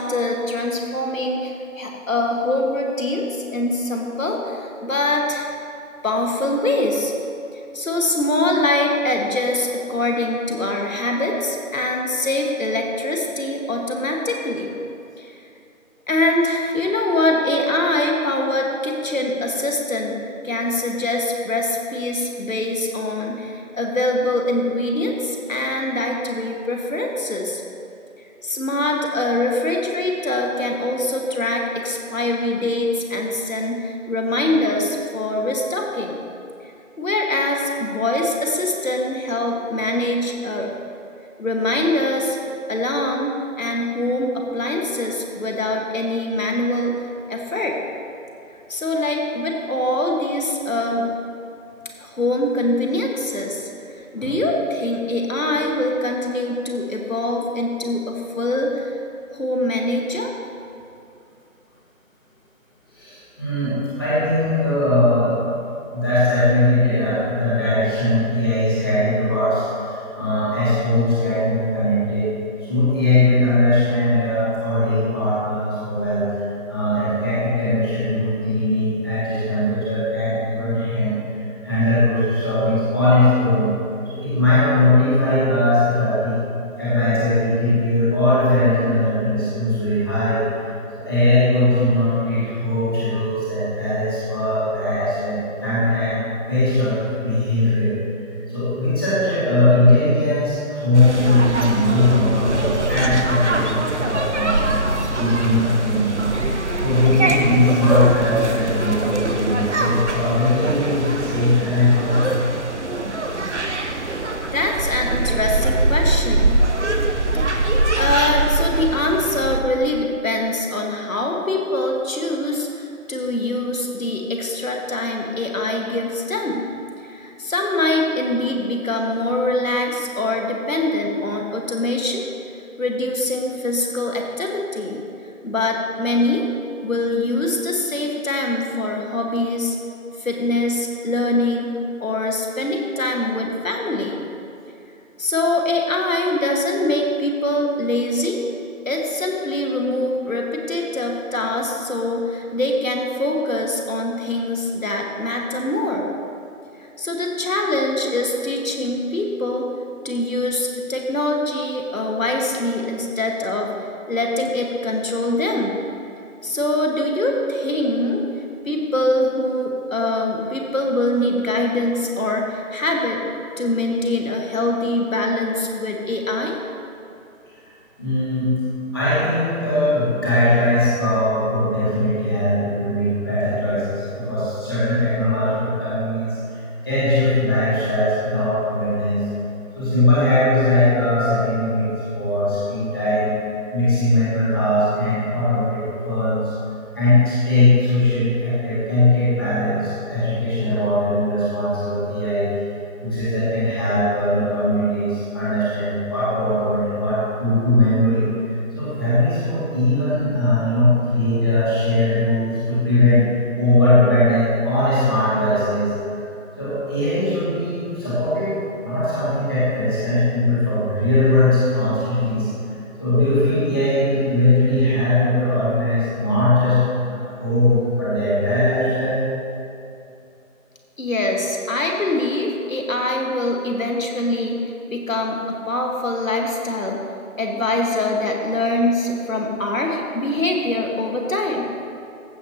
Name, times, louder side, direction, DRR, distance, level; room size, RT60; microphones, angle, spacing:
voice 1, 0.0-5.5 6.0-7.1 7.7-14.7 15.2-15.4 16.1-27.6 28.4-36.2 37.0-40.7 41.4-42.4 42.7-47.0 47.3-47.8 48.7-51.1 52.0-59.0 59.3-60.3 114.5-116.6 117.4-126.7 127.0-132.3 132.8-135.0 135.4-136.4 136.8-139.8 140.2-141.7 142.0-144.2 145.2-148.4 148.9-156.1 156.8-159.7 160.0-165.8 166.4-168.2 168.7-173.2 173.6-176.6 231.0-237.0 237.4-241.7, left 2 dB, 70° left, 1 dB, 1.8 m, -23 dB
voice 2, 62.9-65.6 65.9-72.3 72.6-83.7 84.1-86.4 86.8-90.4 90.9-97.9 98.5-104.8 105.1-106.3 106.8-112.4 178.0-178.5 178.9-189.3 189.7-193.3 193.7-196.5 196.9-202.5 203.0-213.3 213.6-216.2 216.6-218.5 218.8-226.8 227.0-229.2, left 1 dB, 15° left, -12 dB, 2.4 m, -19 dB
sound 1, 100.9-119.6, right 2 dB, 55° right, 0.9 m, -22 dB
15.0 x 8.8 x 3.0 m, 2.7 s
figure-of-eight pair, 180°, 41 cm